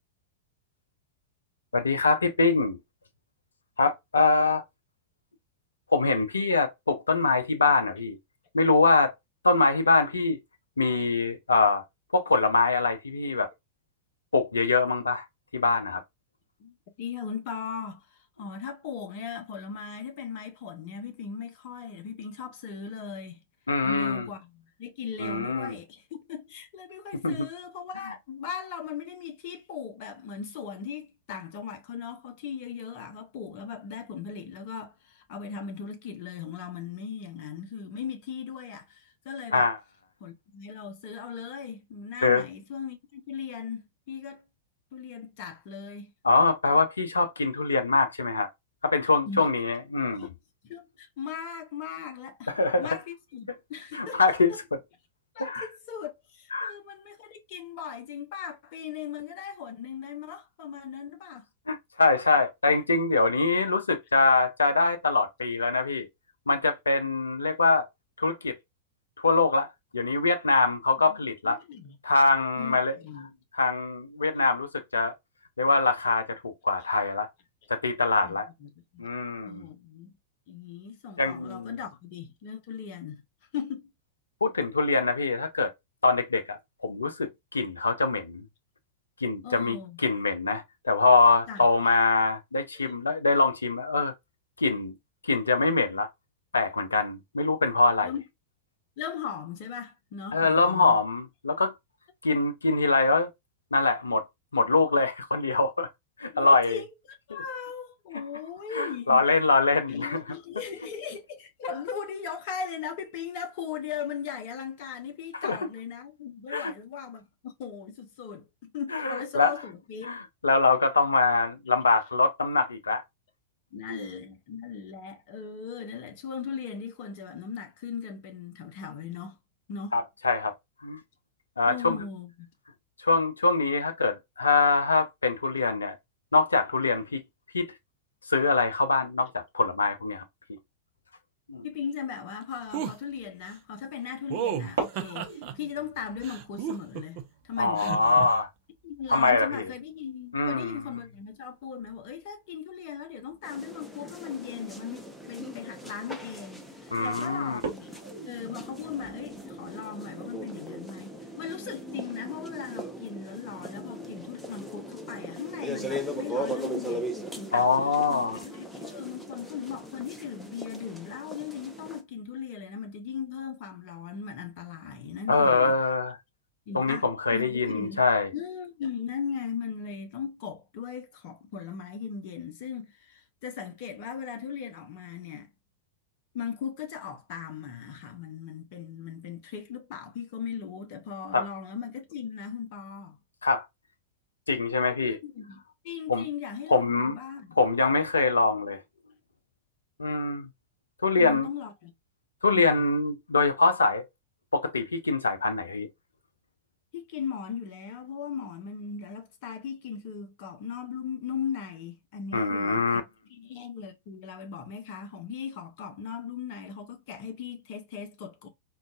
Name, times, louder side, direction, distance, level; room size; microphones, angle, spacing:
voice 1, 1.7-2.8 3.8-4.6 5.9-8.2 8.5-9.1 9.4-10.4 10.8-11.8 12.1-13.5 14.3-15.2 15.5-16.0 23.7-24.3 25.2-25.8 27.2-27.5 28.1-28.2 39.5-39.8 42.2-42.5 46.2-48.5 48.8-50.3 52.5-52.9 53.9-54.5 55.4-55.7 56.5-56.8 61.7-66.1 66.5-67.9 68.2-68.5 69.2-69.7 69.9-71.6 72.0-73.0 73.5-75.1 75.6-77.3 77.7-78.5 79.0-79.6 81.2-81.8 84.4-85.7 86.0-88.4 89.2-94.1 94.6-94.9 95.2-96.1 96.5-98.1 100.3-101.7 102.2-103.3 103.7-104.2 104.5-105.9 106.2-106.8 107.3-107.4 108.7-110.2 115.4-115.6 116.5-116.7 118.9-119.5 120.0-123.0 123.9-124.1 129.9-130.5 130.8-131.0 131.6-132.0 133.0-136.0 136.3-137.2 137.5-137.7 138.3-140.2 140.5-140.6 141.5-141.7 147.6-148.5 149.1-149.7 150.3-150.8 156.9-157.6 167.5-168.4 175.3-176.2 176.7-178.3 191.3-191.5 193.4-193.7 194.5-195.2 196.1-196.3 196.7-197.1 197.6-198.8 200.0-200.5 201.0-201.5 202.4-204.0 204.5-205.9 212.3-213.0, left 3 dB, 75° left, 0.4 m, -24 dB
voice 2, 16.6-23.4 23.8-39.7 40.2-44.4 44.9-46.1 49.3-49.5 50.1-50.3 50.6-52.5 52.8-54.6 55.3-61.5 71.0-72.0 72.6-73.4 78.2-79.0 79.4-80.1 80.5-83.2 83.5-83.9 89.4-90.0 91.5-92.0 92.7-92.9 98.0-98.2 99.0-101.0 106.3-106.9 107.3-109.2 109.9-120.1 123.7-129.4 129.7-130.0 131.7-132.5 141.6-147.2 147.4-148.3 148.8-167.1 167.4-167.7 168.1-175.8 176.7-178.0 178.3-185.5 186.3-193.2 195.0-197.6 201.2-201.9 202.5-202.9 206.9-213.0 213.3-218.5, left 7 dB, 50° left, 0.7 m, -38 dB
sound 1, 142.7-143.0 144.3-145.5 146.2-147.2 147.8-148.3, right 10 dB, 45° right, 0.5 m, -32 dB
sound 2, 143.1-143.4 144.6-151.1 151.3-151.4 151.8-152.2 153.2-153.3 154.0-154.1 154.6-154.7 155.1-155.4 156.0-156.4 156.8-156.9 157.5-159.8, right 4 dB, 65° right, 0.9 m, -41 dB
sound 3, 153.4-172.0, equal, ahead, 0.6 m, -39 dB
3.7 x 2.4 x 2.3 m
figure-of-eight pair, 90°, 0 cm